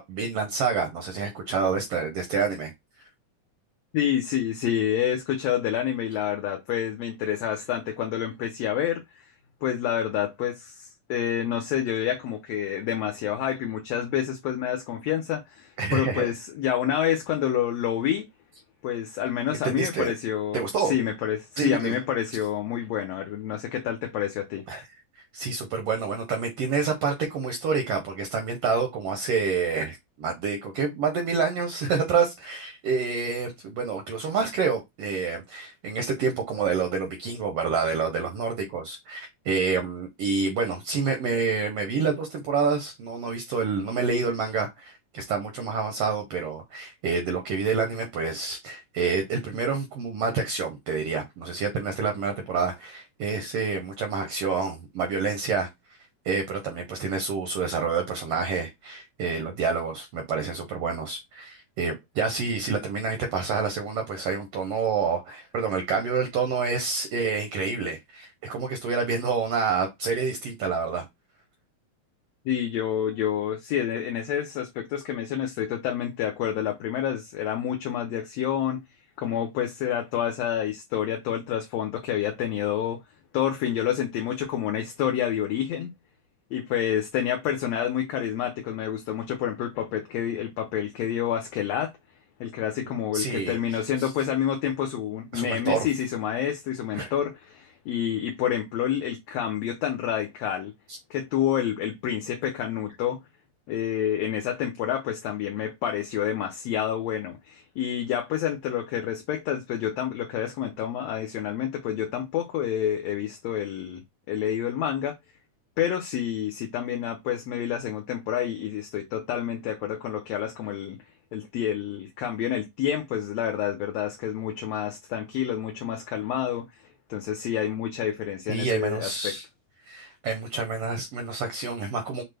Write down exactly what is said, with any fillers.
Vinland Saga, no sé si has escuchado de este, de este anime. Sí, sí, sí, he escuchado del anime y la verdad, pues me interesa bastante. Cuando lo empecé a ver, pues la verdad, pues, eh, no sé, yo diría como que demasiado hype y muchas veces pues me da desconfianza, pero pues ya una vez cuando lo, lo vi, pues al menos a mí me ¿Entendiste? ¿Te pareció, sí, gustó? me parece, sí, a mí me Sí, pareció muy bueno. A ver, no sé qué tal te pareció a ti. sí, súper bueno. Bueno, también tiene esa parte como histórica, porque está ambientado como hace más de, creo que más de mil años atrás. Eh, bueno, incluso más creo, eh, en este tiempo como de los de los vikingos, ¿verdad? De los de los nórdicos. Eh, y bueno, sí me, me, me vi las dos temporadas, no, no he visto el, no me he leído el manga, que está mucho más avanzado, pero eh, de lo que vi del anime, pues eh, el primero es como más de acción, te diría. No sé si ya terminaste la primera temporada. Es eh, mucha más acción, más violencia, eh, pero también pues tiene su, su desarrollo de personaje, eh, los diálogos me parecen súper buenos. Eh, ya si, si la terminas y te pasas a la segunda, pues hay un tono, perdón, el cambio del tono es eh, increíble. Es como que estuvieras viendo una serie distinta, la verdad. Y yo, yo, sí, en, en esos aspectos que mencionas estoy totalmente de acuerdo. La primera es- era mucho más de acción, como pues era toda esa historia, todo el trasfondo que había tenido Thorfinn. Yo lo sentí mucho como una historia de origen y pues tenía personajes muy carismáticos. Me gustó mucho, por ejemplo, el papel que, di- el papel que dio Askeladd, el que era así como el que Sí, terminó siendo pues al mismo tiempo su su mentor. némesis y su maestro y su mentor. Y, y por ejemplo, el el cambio tan radical que tuvo el, el príncipe Canuto eh, en esa temporada, pues también me pareció demasiado bueno. Y ya pues entre lo que respecta, pues yo tam- lo que habías comentado ma- adicionalmente, pues yo tampoco he, he visto el, he leído el manga, pero sí, sí también ah, pues me vi la segunda temporada y, y estoy totalmente de acuerdo con lo que hablas, como el, el, tie- el cambio en el tiempo, es la verdad, es verdad, es que es mucho más tranquilo, es mucho más calmado, entonces sí hay mucha diferencia en Y hay ese aspecto. menos, hay mucha menos, menos acción, es más como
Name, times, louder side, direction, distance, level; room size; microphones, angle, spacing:
voice 1, 0.0-2.7 15.8-16.3 19.6-20.1 20.5-21.0 21.6-21.9 24.7-24.8 25.3-55.7 56.2-71.0 93.1-94.1 95.3-95.9 96.9-97.1 100.9-101.0 128.5-129.4 129.9-132.2, right 5 dB, 75° right, 1.4 m, -28 dB
voice 2, 3.9-9.2 9.6-18.3 18.8-24.6 72.4-78.8 79.2-83.0 83.3-85.9 86.5-91.9 92.4-100.7 101.1-103.2 103.7-114.0 114.3-115.1 115.8-121.0 121.3-126.7 127.1-129.3, left 10 dB, 75° left, 1.6 m, -28 dB
5.8 x 2.1 x 3.3 m
omnidirectional pair, 3.4 m